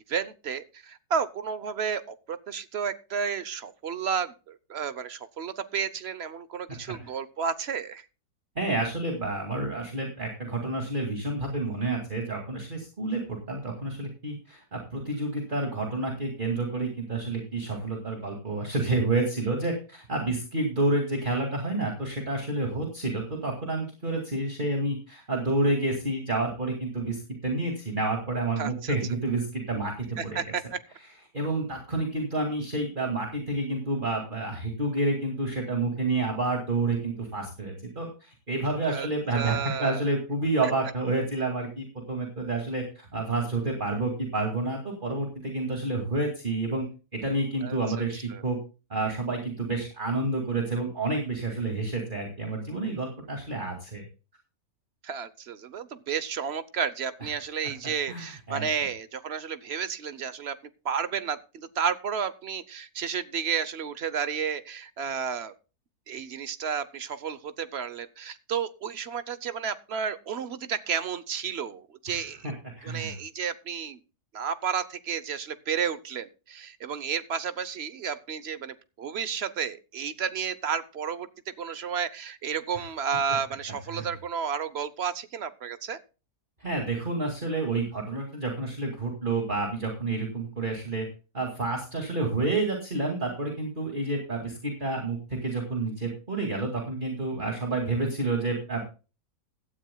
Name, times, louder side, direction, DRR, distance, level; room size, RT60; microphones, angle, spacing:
voice 1, 0.1-2.0 2.3-8.0 28.6-29.0 30.2-30.6 38.9-39.1 39.3-40.0 47.6-47.8 48.3-48.4 55.0-60.6 60.8-65.5 66.1-72.5 72.8-74.0 74.3-81.3 81.6-86.0, right 7 dB, 50° right, 14 dB, 1.0 m, -32 dB
voice 2, 8.6-30.4 31.3-46.9 47.1-48.6 48.9-54.0 57.2-57.7 58.1-58.7 72.1-73.2 82.8-82.9 83.9-84.1 86.6-91.1 91.3-98.8, right 2 dB, 30° right, 1 dB, 2.5 m, -29 dB
17.0 x 12.5 x 2.3 m, 0.32 s
omnidirectional pair, 1.6 m